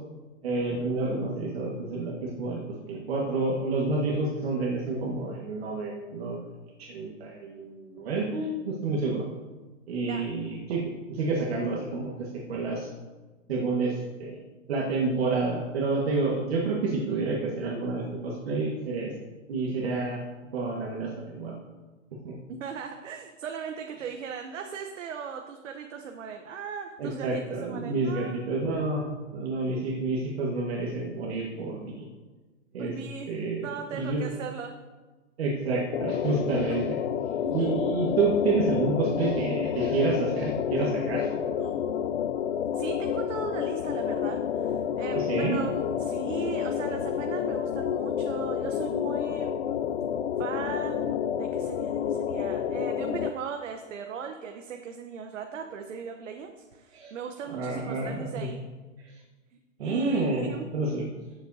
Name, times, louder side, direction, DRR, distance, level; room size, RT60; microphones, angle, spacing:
voice 1, 0.4-6.4 6.9-9.2 9.9-12.9 13.5-14.4 14.7-19.1 19.5-20.2 20.5-21.5 22.2-22.3 27.0-29.0 29.3-32.1 32.7-32.9 33.3-34.3 35.4-37.0 37.5-41.3 45.1-45.6 56.9-57.1 57.5-58.5 59.8-61.0, right 3 dB, 55° right, -3 dB, 1.7 m, -29 dB
voice 2, 22.5-28.4 32.8-34.7 37.4-37.8 41.3-41.9 42.7-49.5 50.4-58.6 59.8-60.7, right 6 dB, 75° right, 4 dB, 1.0 m, -38 dB
sound 1, 35.9-53.3, left 9 dB, 60° left, 0.6 m, -29 dB
15.5 x 7.4 x 2.7 m, 1.3 s
hypercardioid pair, 170°, 38 cm